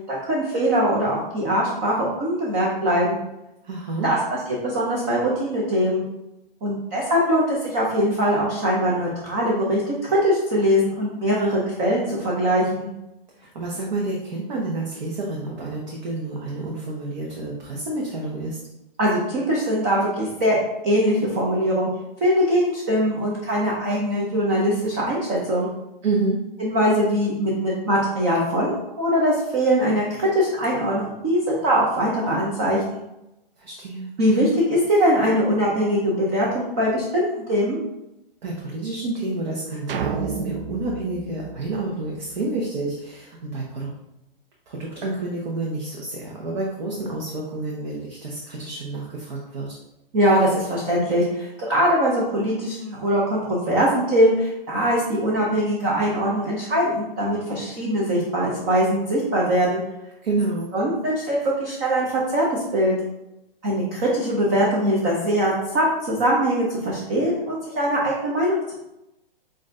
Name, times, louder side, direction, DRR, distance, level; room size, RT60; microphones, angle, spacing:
voice 1, 0.1-3.2 4.0-6.0 6.6-12.9 19.0-20.6 20.8-21.9 22.2-25.7 26.6-33.0 34.2-37.8 50.1-59.8 60.7-62.9 63.6-68.7, equal, 15° right, -5 dB, 0.4 m, -22 dB
voice 2, 3.6-4.1 13.3-18.6 26.0-26.4 33.6-34.1 38.4-43.9 44.7-49.8 60.2-60.7, right 2 dB, 50° right, -3 dB, 0.9 m, -29 dB
sound 1, 39.9-42.4, right 5 dB, 70° right, 0.5 m, -31 dB
6.1 x 2.5 x 2.5 m, 0.90 s
hypercardioid pair, 150°, 29 cm